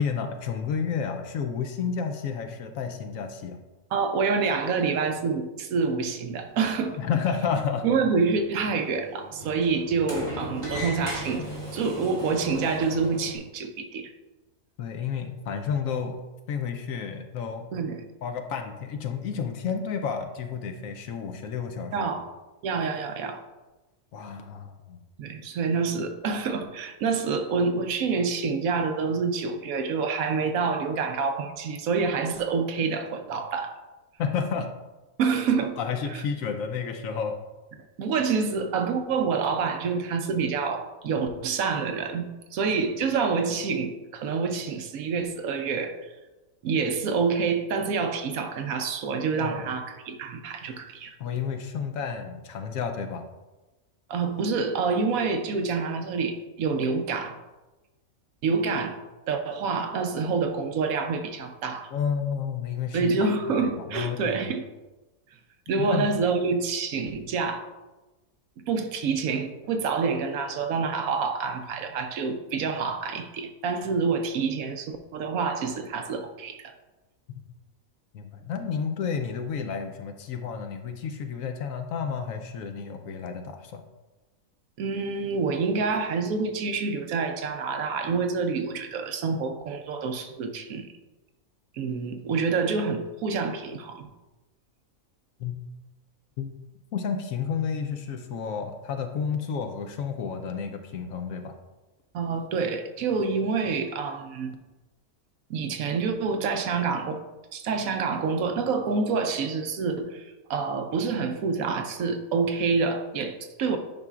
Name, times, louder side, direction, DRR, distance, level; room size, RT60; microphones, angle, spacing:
voice 1, 0.0-3.6 7.0-7.9 14.8-16.2 16.5-17.7 18.2-22.1 24.1-25.0 34.2-34.7 35.8-37.4 49.4-49.7 51.2-53.2 61.9-64.5 65.8-66.2 78.1-83.8 95.4-95.6 96.4-96.5 96.9-101.6, left 6 dB, 70° left, 6 dB, 1.0 m, -31 dB
voice 2, 3.9-7.0 7.8-11.4 11.7-14.1 17.7-18.0 21.9-22.2 22.6-23.4 25.2-33.8 35.2-35.7 36.1-36.2 38.0-46.1 46.6-51.2 54.1-57.4 58.4-59.0 59.3-61.9 62.9-64.7 65.7-67.7 68.7-76.7 84.8-90.9 91.7-94.1 102.1-104.6 105.5-107.2 107.5-110.2 110.5-113.8, right 5 dB, 70° right, 6 dB, 1.0 m, -27 dB
Sliding door, 6.3-13.4, equal, 20° right, 2.2 m, -38 dB
8.9 x 5.4 x 2.4 m, 1.1 s
omnidirectional pair, 1.5 m